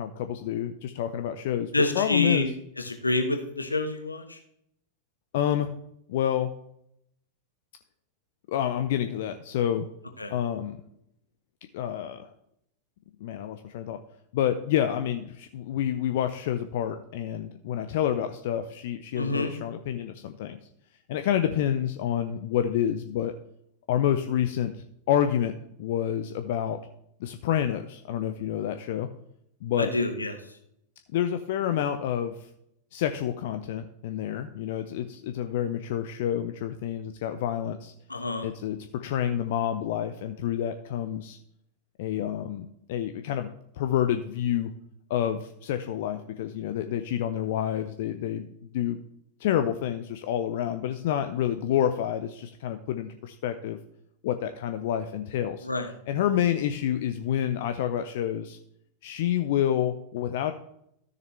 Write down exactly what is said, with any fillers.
how couples do, just talking about shows, but the Does problem is she disagree with the shows you watch? Um, well uh, I'm getting to that. So, Okay. um, g uh, man, I lost my train of thought. But, yeah, I mean, sh we we watch shows apart, and when I tell her about stuff, she she has a really Mhm. strong opinion of some things. And it kinda depends on what it is, but our most recent argument was about The Sopranos. I don't know if you know that show, I but do, yes. there's a fair amount of sexual content in there, you know, it's it's it's a very mature show, mature themes, it's got violence, Uh-huh. it's it's portraying the mob life, and through that comes a, um, a kind of perverted view of sexual life because, you know, they they cheat on their wives, they they do terrible things just all around, but it's not really glorified, it's just to kind of put into perspective what that kind of life entails. Right. And her main issue is when I talk about shows, she will, without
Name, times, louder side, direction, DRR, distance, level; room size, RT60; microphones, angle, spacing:
voice 1, 0.0-1.7 2.0-2.5 5.3-5.7 6.1-6.5 8.5-9.9 10.3-10.8 11.7-12.3 13.2-14.0 14.3-20.6 21.1-23.3 23.9-24.7 25.1-25.5 25.8-26.8 27.2-29.1 29.6-29.9 31.1-32.4 32.9-37.9 38.4-41.4 42.0-43.5 43.8-44.7 45.1-49.0 49.4-53.8 54.2-55.7 56.1-58.6 59.0-60.5, left 10 dB, 55° left, 8 dB, 0.6 m, -28 dB
voice 2, 1.7-2.5 2.8-4.4 10.2-10.3 19.1-19.5 29.8-30.4 38.1-38.5 55.6-55.9, left 2 dB, 80° left, 6 dB, 1.2 m, -27 dB
13.0 x 6.7 x 3.2 m, 0.73 s
figure-of-eight pair, 90°, 0 cm